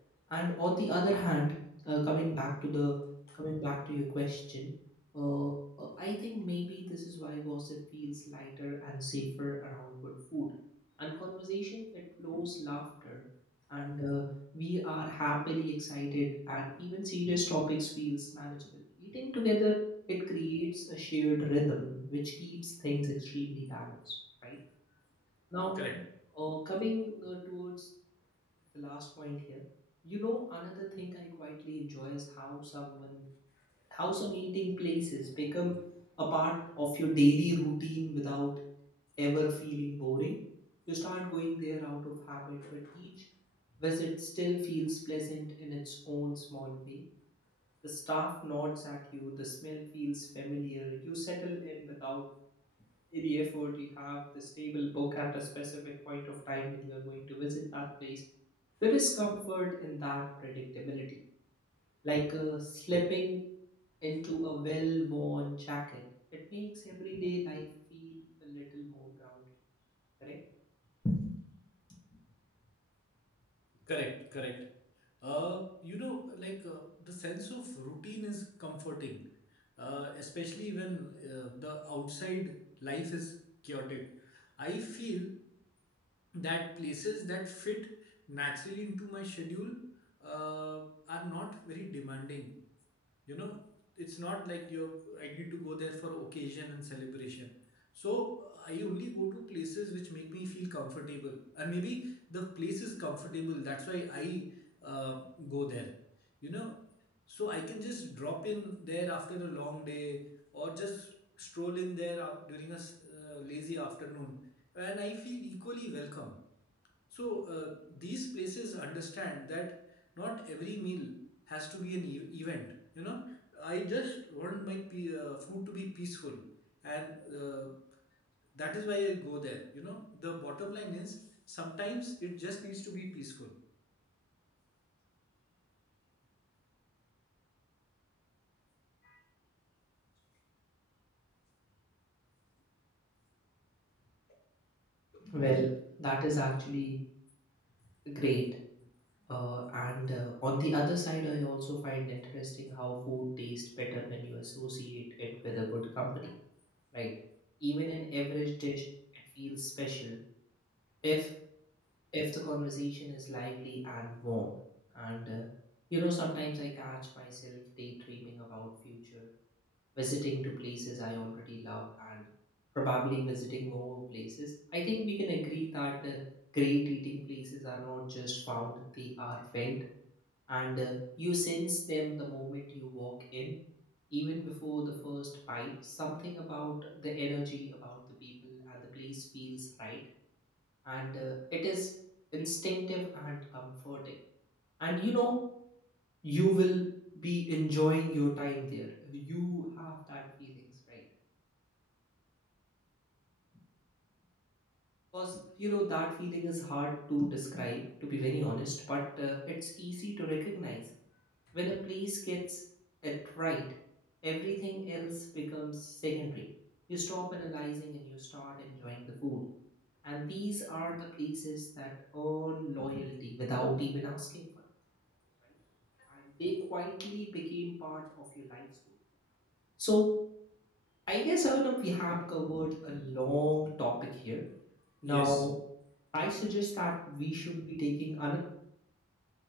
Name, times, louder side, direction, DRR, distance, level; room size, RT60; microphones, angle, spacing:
voice 1, 0.3-1.5 1.8-3.0 3.4-4.7 5.1-5.5 5.8-10.5 11.0-13.2 13.7-14.2 14.5-19.8 20.1-24.1 24.4-24.6 25.5-25.7 26.4-27.9 28.7-29.6 30.0-33.2 33.9-35.8 36.2-38.5 39.2-40.3 40.9-43.1 43.8-47.0 47.8-52.2 53.1-58.2 58.8-61.2 62.0-63.4 64.0-66.0 66.5-69.4 70.2-70.4 71.0-71.3 145.2-145.7 146.0-147.0 148.1-148.4 149.3-156.3 156.9-157.1 157.6-158.8 159.3-160.2 161.0-161.3 162.1-164.5 164.9-165.5 165.9-169.3 170.0-172.2 172.7-176.2 176.5-179.7 180.5-183.6 184.1-190.0 190.8-191.9 192.3-194.1 194.8-195.3 196.2-196.8 197.1-201.0 205.1-210.8 211.5-212.6 213.0-213.6 214.2-216.4 216.9-219.4 220.0-224.5 226.1-228.7 229.8-230.0 231.1-234.4 235.0-235.5 236.1-238.4, equal, 20° left, -3 dB, 0.9 m, -35 dB
voice 2, 42.6-43.0 51.4-51.5 73.9-74.5 75.2-79.2 79.8-82.5 82.8-83.3 83.6-85.3 86.3-89.8 90.2-92.5 93.3-93.6 94.0-97.5 97.9-104.4 104.8-105.9 106.4-106.7 107.3-110.2 110.5-111.1 111.4-114.3 114.7-116.3 117.1-119.7 120.2-121.1 121.5-122.7 122.9-126.4 126.8-127.7 128.5-131.1 131.5-133.5 139.0-139.2 220.7-220.8 232.4-232.5 235.0-235.4, left 1 dB, 50° left, 2 dB, 0.6 m, -40 dB
3.0 x 2.6 x 2.9 m, 0.72 s
head